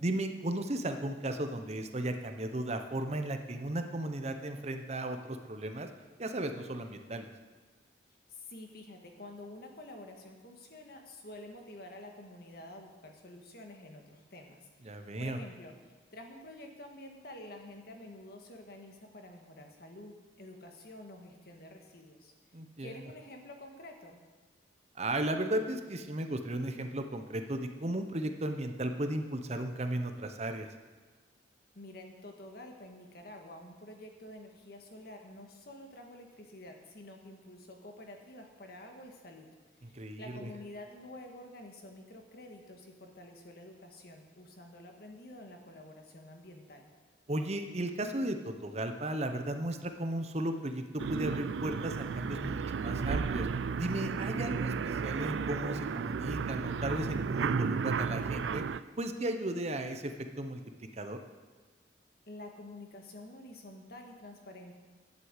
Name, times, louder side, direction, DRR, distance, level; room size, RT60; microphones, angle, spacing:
voice 1, 0.0-5.9 6.2-7.3 14.8-15.4 22.5-23.0 24.9-30.7 39.8-40.5 47.3-53.5 53.8-58.6 59.0-61.2, right 1 dB, 35° right, 7 dB, 0.8 m, -35 dB
voice 2, 8.3-15.7 16.1-22.3 22.8-24.2 31.7-39.5 39.8-46.9 62.3-64.8, left 1 dB, 60° left, 3 dB, 1.7 m, -49 dB
sound 1, 51.0-58.8, right 5 dB, 90° right, 0.4 m, -33 dB
11.0 x 8.0 x 8.2 m, 1.3 s
head